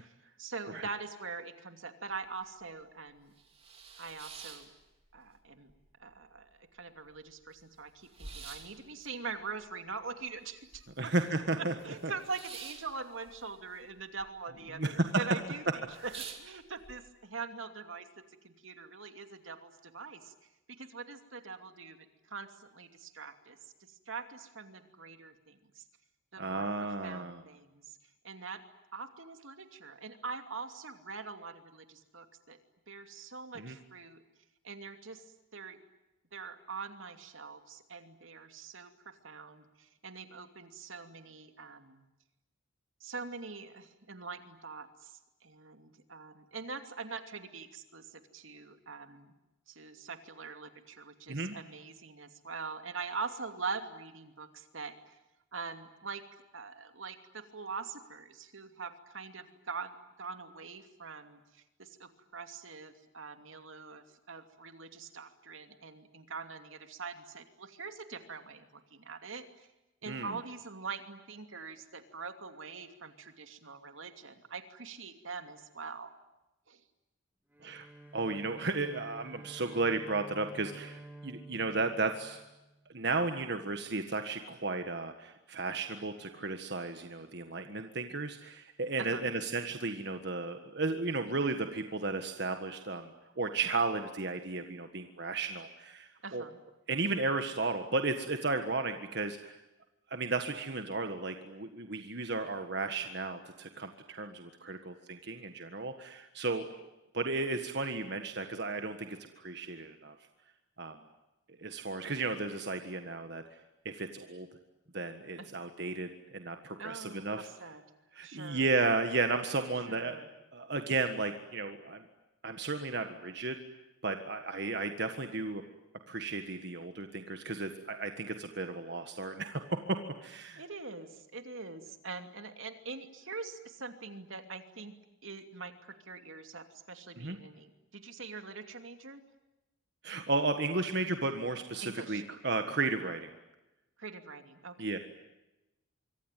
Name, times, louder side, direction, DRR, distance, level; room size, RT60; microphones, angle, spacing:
voice 1, 0.0-3.3 4.0-4.7 5.1-5.7 6.0-11.1 11.6-15.8 16.4-18.1 18.4-20.3 20.7-25.8 26.3-28.0 28.2-28.6 28.9-32.6 32.9-34.2 34.6-35.2 35.5-35.8 36.3-42.0 43.0-49.3 49.7-55.0 55.5-56.3 56.5-69.7 70.0-76.1 76.7-76.8 89.0-89.3 96.2-96.6 115.4-115.6 116.8-117.8 118.2-118.7 119.9-120.3 130.6-134.9 135.2-139.2 141.8-142.2 144.0-145.0, right 4 dB, 75° right, 7 dB, 2.7 m, -43 dB
sound 1, 2.1-2.2 2.6-2.7 3.2-5.4 5.7-6.4 6.8-6.9 7.0-11.2 11.5-14.3 14.5-15.1 15.5-15.6 15.9-16.9, right 5 dB, 30° right, 2.9 m, -49 dB
voice 2, 11.0-11.7 14.8-15.0 26.4-27.4 33.5-33.8 51.3-51.6 70.1-70.4 77.6-77.9 78.1-82.4 82.9-93.1 93.4-96.4 96.9-99.5 100.1-106.6 107.1-110.1 110.8-110.9 111.6-113.4 113.8-114.5 114.9-117.5 118.1-120.2 120.5-122.0 122.4-123.6 124.0-125.6 126.1-129.6 129.9-130.6 137.2-137.4 140.0-143.3 144.8-145.0, right 3 dB, 55° right, 7 dB, 1.6 m, -34 dB
Bowed string instrument, 77.5-83.0, right 1 dB, 10° right, 3.5 m, -51 dB
26.0 x 24.5 x 9.2 m, 0.99 s
head